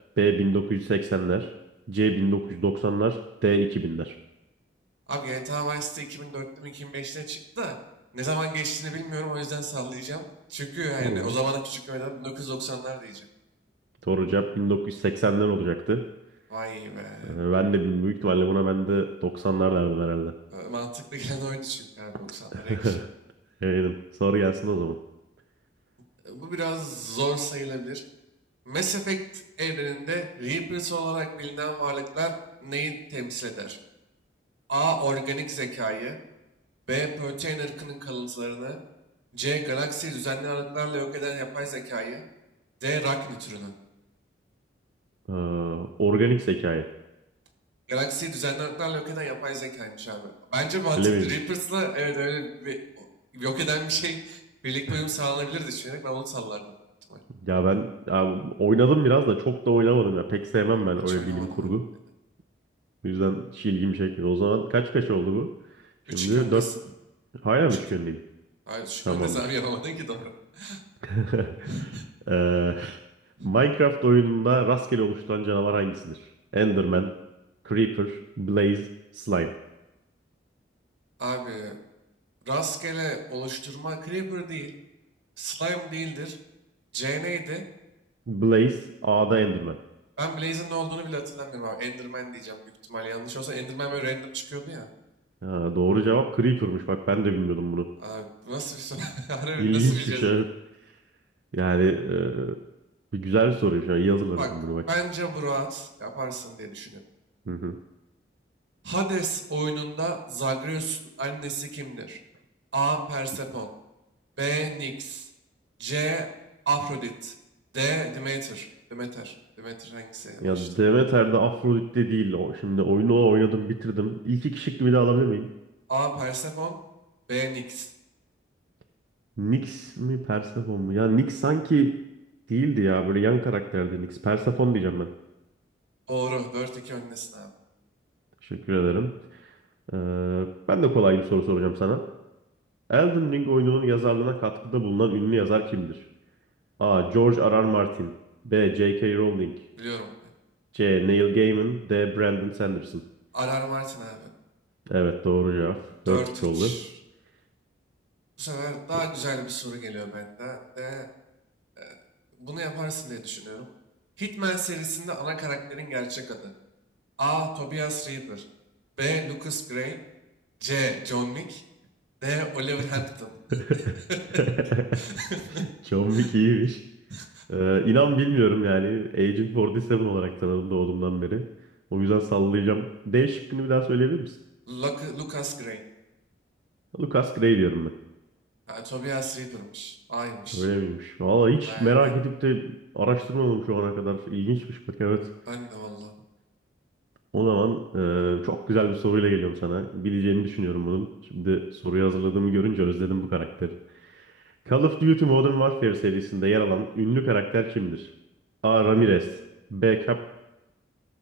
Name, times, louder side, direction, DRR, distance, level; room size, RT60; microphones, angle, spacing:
voice 1, 0.2-1.5 1.9-4.1 11.0-11.3 14.1-16.0 17.2-20.3 22.5-23.1 23.6-23.9 24.2-24.9 45.3-46.9 51.0-51.3 54.9-55.0 57.4-61.8 63.0-65.5 66.1-66.7 67.4-68.2 69.1-69.4 71.0-71.9 72.3-73.0 73.4-77.1 77.6-78.9 79.1-79.5 88.3-89.8 95.4-97.9 99.6-100.4 101.5-102.6 103.1-104.8 107.5-107.8 120.4-125.5 129.4-132.0 132.5-135.1 138.4-139.1 139.9-142.0 142.9-146.0 146.8-148.1 148.4-149.5 150.7-153.0 154.9-155.8 156.1-156.7 173.5-174.0 174.6-175.0 175.9-176.8 177.5-181.5 181.9-184.4 187.0-187.9 190.5-192.6 192.9-195.3 197.3-203.7 204.0-204.2 204.7-208.1 208.6-209.3 209.7-210.2, right 3 dB, 65° right, 6 dB, 0.5 m, -23 dB
voice 2, 5.1-7.7 8.1-13.3 16.5-17.4 20.5-23.0 26.2-28.0 28.6-32.4 32.6-33.8 34.7-36.2 36.9-38.8 39.3-42.2 42.8-43.7 47.9-53.0 53.3-56.6 57.1-57.2 61.1-61.7 66.1-66.8 67.7-67.8 68.7-70.2 70.6-70.8 71.6-72.0 73.4-73.5 81.2-81.8 82.4-84.7 85.4-86.4 86.9-87.6 90.2-92.6 92.9-94.9 98.0-100.3 104.4-104.5 104.9-107.0 108.8-112.2 112.7-113.7 114.4-115.3 115.8-116.3 116.7-117.3 117.7-120.8 125.9-126.8 127.3-127.9 136.1-137.5 149.8-150.3 153.3-154.3 156.1-156.9 158.4-161.1 161.8-161.9 162.4-163.6 164.2-166.5 167.2-168.4 169.0-170.0 170.6-171.6 172.2-173.8 174.9-175.6 176.1-176.3 177.1-177.4 184.7-185.8 188.7-190.7 191.7-192.1 195.5-196.1, right 3 dB, 85° right, 5 dB, 1.4 m, -31 dB
15.0 x 7.0 x 4.3 m, 0.95 s
head